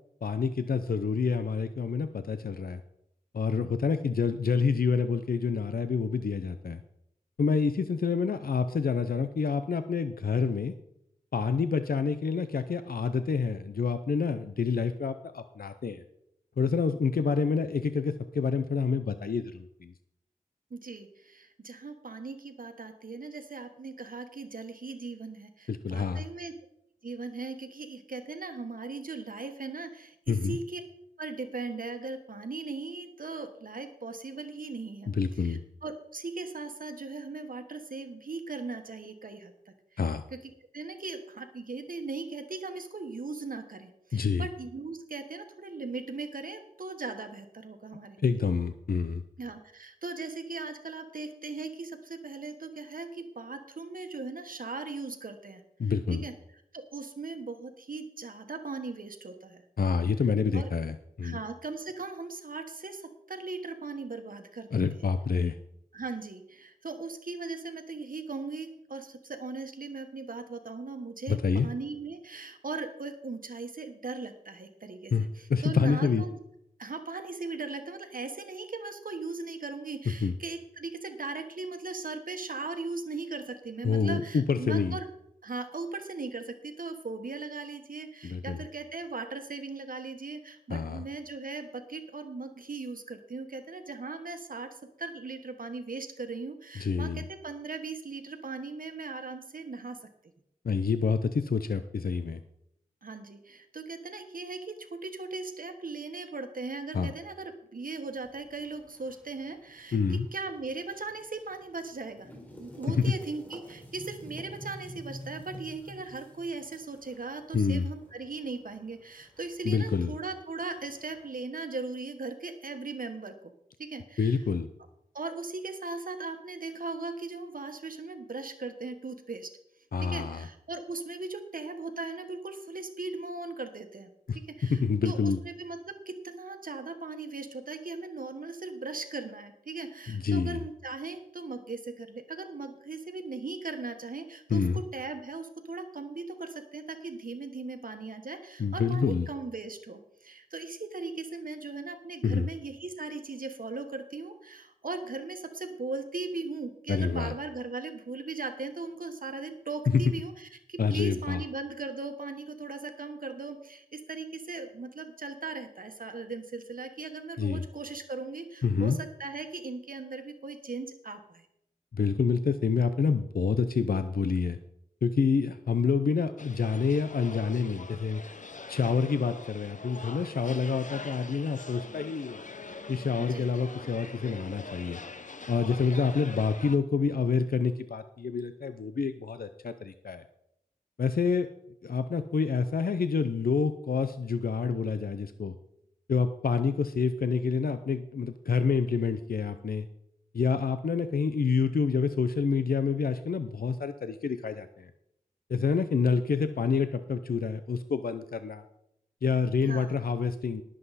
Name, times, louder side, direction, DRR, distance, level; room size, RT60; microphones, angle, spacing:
voice 1, 0.2-2.8 3.3-6.8 7.4-10.7 11.3-16.0 16.6-19.9 25.7-26.2 30.3-30.6 35.1-35.6 40.0-40.2 44.1-44.5 48.2-49.2 55.8-56.2 59.8-61.4 64.7-65.6 71.3-71.7 75.1-76.2 80.2-80.3 83.8-85.0 88.2-88.6 90.7-91.0 96.8-97.3 100.6-102.4 106.9-107.1 109.9-110.3 112.9-113.1 117.5-117.8 119.6-120.1 124.2-124.7 129.9-130.5 134.3-134.4 134.7-135.4 140.1-140.6 144.5-144.8 148.6-149.3 152.2-152.5 156.9-157.3 159.9-160.0 160.8-161.4 167.4-167.6 168.6-169.0 171.9-174.6 175.0-178.2 178.7-182.4 182.9-185.0 185.5-190.2 191.0-191.5 191.8-195.6 196.1-199.9 200.3-204.9 205.5-208.6 209.2-210.6, left 5 dB, 90° left, 10 dB, 0.6 m, -28 dB
voice 2, 20.7-26.5 27.0-30.8 31.2-35.1 35.4-40.1 40.4-48.2 49.4-55.9 56.2-56.3 56.7-59.6 60.5-60.7 61.2-64.8 65.9-71.4 71.6-76.4 76.8-85.1 85.4-94.7 95.0-100.0 103.0-112.3 112.6-123.5 123.8-124.4 125.1-129.5 130.0-134.1 134.6-135.2 135.4-171.5 183.2-183.4 209.6-209.9, right 3 dB, 70° right, 7 dB, 1.3 m, -39 dB
sound 1, 108.1-121.3, equal, 10° left, 4.0 m, -50 dB
sound 2, 176.4-186.8, left 4 dB, 60° left, 0.8 m, -43 dB
19.0 x 7.7 x 4.1 m, 0.79 s
wide cardioid pair, 65°, 15 cm